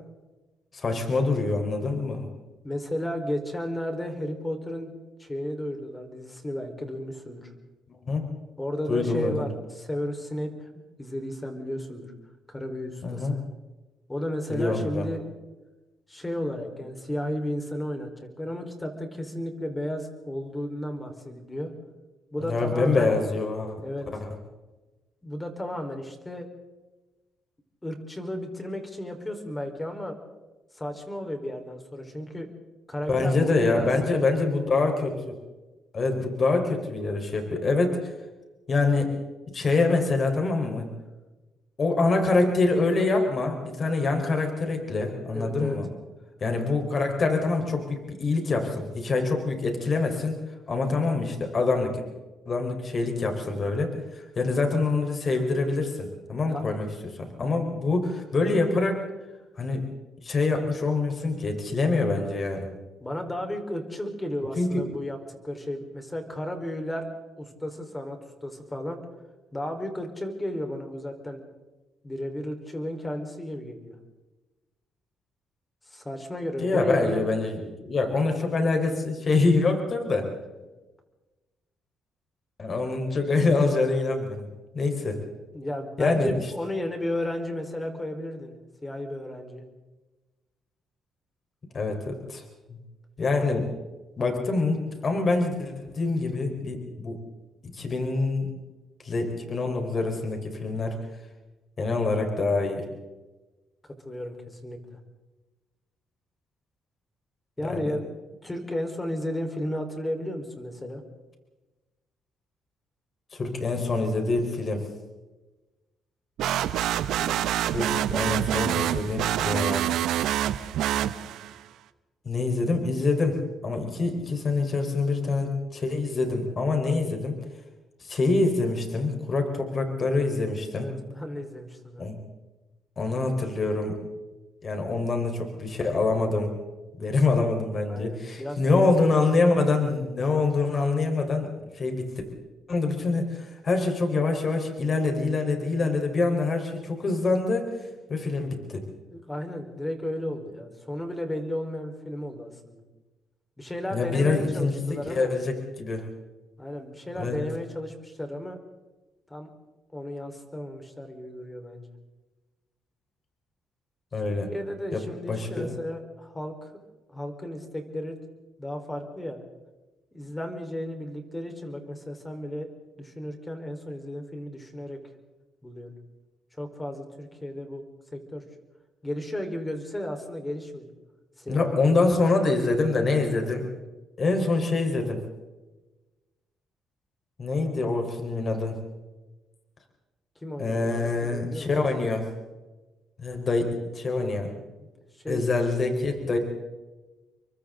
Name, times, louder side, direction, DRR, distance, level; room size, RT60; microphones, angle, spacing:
voice 1, 0.7-2.3 8.1-8.3 8.9-9.4 13.0-13.4 14.5-15.1 22.4-23.8 33.1-35.3 35.9-38.1 38.7-39.2 39.5-40.9 41.8-45.9 46.4-50.4 50.7-52.0 52.5-59.0 59.6-59.9 60.2-62.7 64.6-64.9 76.6-80.3 82.6-84.5 84.7-85.2 86.0-86.5 91.7-92.4 92.7-92.8 93.2-93.7 94.2-97.2 97.6-98.5 99.0-100.9 101.8-102.8 107.6-108.0 113.3-114.8 117.6-120.0 122.2-127.4 128.0-130.9 132.0-132.2 133.0-133.9 134.6-136.5 137.0-142.1 142.7-147.7 148.1-148.8 153.9-156.1 157.2-157.4 164.1-164.5 164.9-165.7 181.5-183.7 184.2-185.2 187.4-188.8 190.6-192.2 193.2-194.5 195.3-196.4, left 3 dB, 40° left, 4 dB, 4.6 m, -25 dB
voice 2, 2.6-4.9 5.2-7.5 8.6-10.7 11.0-12.1 12.5-13.4 14.1-15.2 16.1-21.7 22.3-23.1 23.8-24.1 25.2-26.5 27.8-30.2 30.7-32.5 32.9-34.2 45.3-45.8 56.5-56.6 63.0-65.2 65.4-67.1 67.4-69.0 69.5-71.4 72.0-74.0 75.9-77.2 85.5-88.5 88.8-89.6 104.0-105.0 107.6-108.0 108.4-111.0 117.2-117.5 130.7-132.1 137.9-139.3 149.1-152.8 153.6-155.3 156.6-158.6 159.3-159.5 159.9-161.9 164.2-166.7 167.1-168.2 168.6-169.4 170.1-172.7 173.0-175.0 175.6-175.9 176.6-177.8 178.1-178.4 179.0-180.9 181.4-181.8 187.6-187.7 190.4-191.7 195.2-195.5, left 1 dB, 15° left, 5 dB, 4.5 m, -34 dB
sound 1, 116.4-121.6, right 11 dB, 85° right, 0.9 m, -26 dB
30.0 x 24.0 x 3.9 m, 1.2 s
cardioid pair, 90°, 0 cm